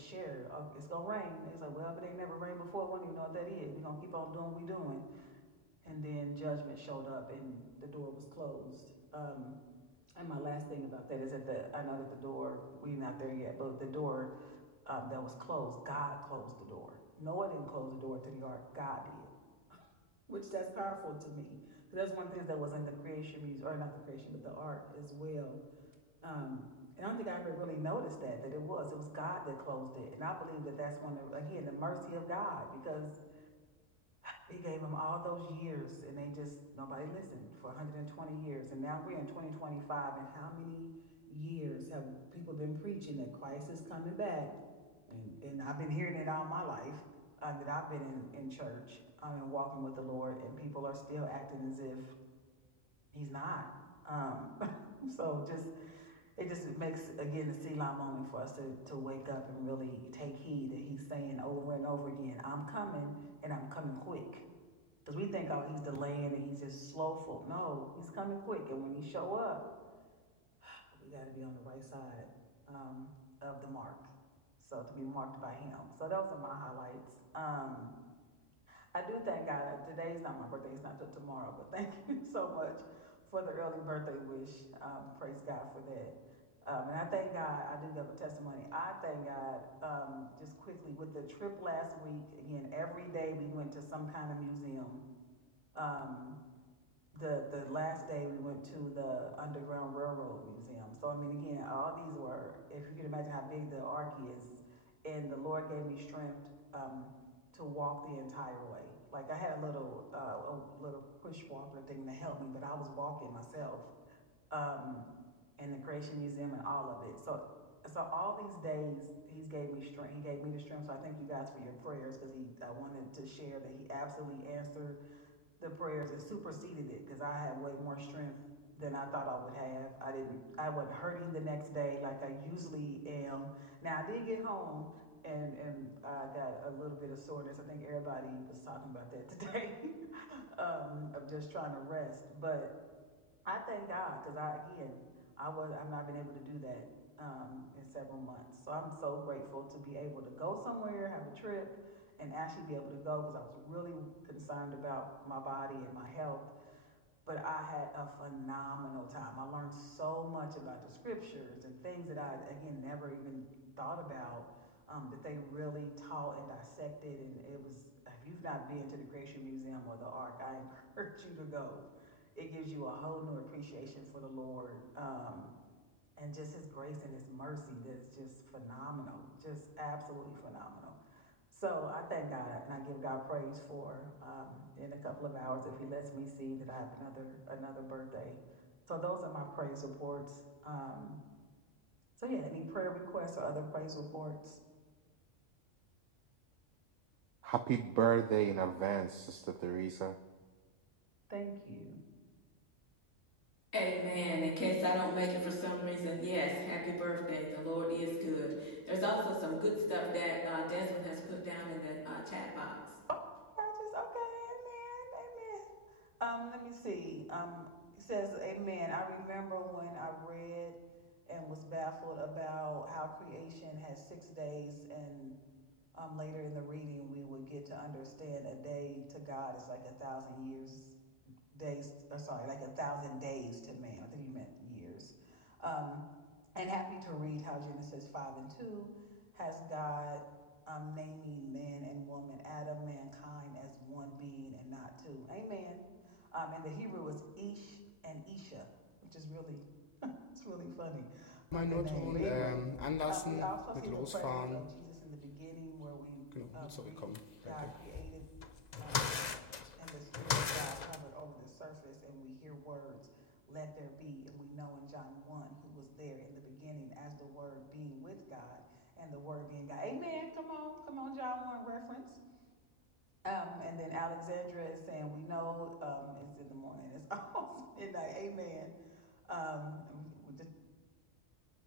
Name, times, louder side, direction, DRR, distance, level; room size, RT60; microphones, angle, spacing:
voice 1, 0.0-5.3 5.8-8.8 9.1-9.5 10.1-14.6 14.9-19.3 19.7-19.9 20.3-25.6 26.2-26.6 27.0-33.4 34.2-40.9 41.3-44.5 45.1-47.0 47.4-52.1 53.1-53.7 54.0-64.4 65.1-69.6 70.6-72.3 72.7-73.1 73.4-73.9 74.7-77.0 77.3-77.9 78.7-86.1 86.6-95.0 95.7-96.4 97.1-106.4 106.7-107.1 107.5-114.2 114.5-115.1 115.6-117.4 117.8-125.3 125.6-128.4 128.8-142.7 143.4-145.0 145.4-146.9 147.2-156.9 157.3-163.5 163.8-164.5 164.9-167.8 168.1-175.5 176.2-188.4 188.9-191.2 192.2-194.6 201.3-202.0 213.1-213.2 213.5-217.7 218.0-220.8 221.3-225.3 225.9-230.8 231.5-236.0 236.5-238.9 239.3-240.3 240.7-245.8 246.1-248.7 249.0-249.6 250.0-252.6 253.1-256.2 256.5-257.2 257.4-258.3 258.8-259.3 259.8-263.0 263.5-268.6 269.0-272.2 273.2-280.4, right 1 dB, 35° right, 1 dB, 2.5 m, -42 dB
voice 2, 197.4-200.2, right 9 dB, 75° right, 9 dB, 1.0 m, -33 dB
voice 3, 203.7-212.7, equal, 85° left, -6 dB, 4.7 m, -36 dB
sound 1, 251.5-254.6 256.3-261.0, left 5 dB, 40° left, 0.7 m, -38 dB
28.5 x 10.5 x 4.6 m, 1.5 s
omnidirectional pair, 1.3 m